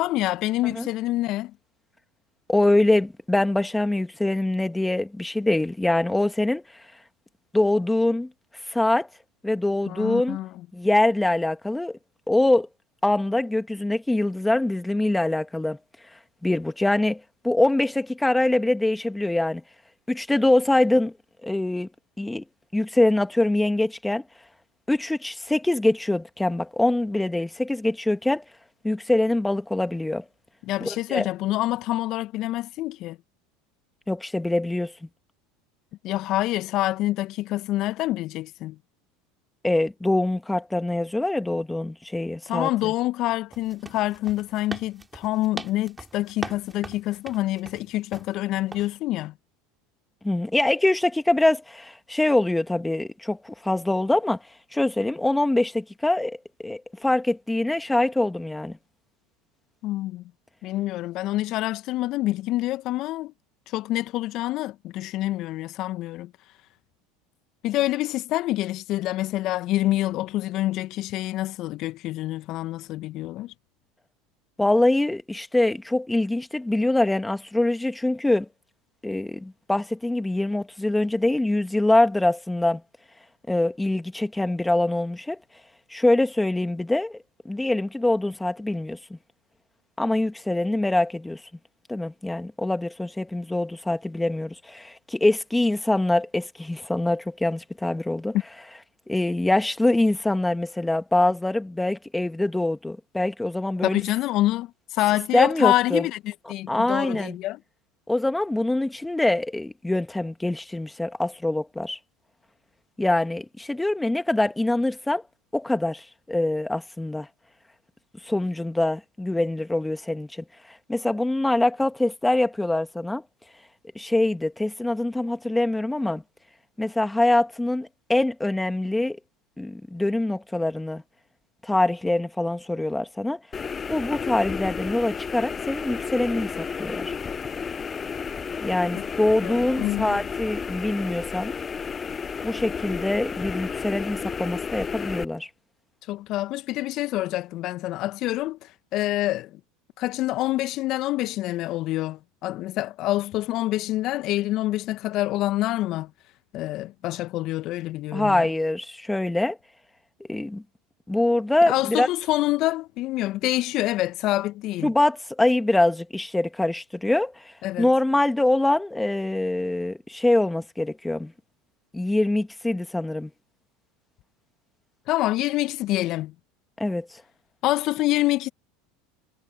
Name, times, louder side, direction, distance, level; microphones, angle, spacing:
voice 1, 0.0-1.5 9.9-10.5 30.7-33.2 36.0-38.8 42.5-49.3 59.8-60.2 60.6-63.3 63.7-66.3 67.6-73.5 103.8-107.6 138.9-139.0 139.4-140.2 146.1-149.5 150.0-156.1 156.5-158.5 161.7-164.9 167.6-167.9 175.1-176.3 177.6-178.5, left 16 dB, 50° left, 1.4 m, -26 dB
voice 2, 2.5-6.6 7.5-8.3 8.7-9.1 9.4-10.4 10.7-12.0 12.3-12.7 13.0-15.8 16.4-19.6 20.1-21.1 21.4-21.9 22.2-22.4 22.7-24.2 24.9-28.4 28.8-30.2 30.8-31.3 34.1-34.9 39.6-42.9 50.2-54.4 54.7-56.4 56.6-58.8 74.6-78.5 79.0-82.8 83.5-85.4 85.9-87.2 87.4-89.0 90.0-91.4 91.9-98.4 99.1-104.0 105.3-106.1 106.7-107.4 108.1-112.0 113.0-115.2 115.5-117.3 118.3-120.4 120.9-123.2 124.0-126.2 126.8-129.2 129.6-131.0 131.6-133.4 133.9-137.2 138.6-141.5 142.4-145.5 158.1-159.6 160.3-160.6 161.1-162.1 164.8-171.3 171.9-173.3 176.8-177.1, left 2 dB, 10° left, 2.2 m, -24 dB
sound 1, 43.5-48.3 48.7-49.0, right 2 dB, 10° right, 4.4 m, -40 dB
sound 2, 133.5-145.2, left 6 dB, 25° left, 0.7 m, -32 dB
hypercardioid pair, 80°, 0 cm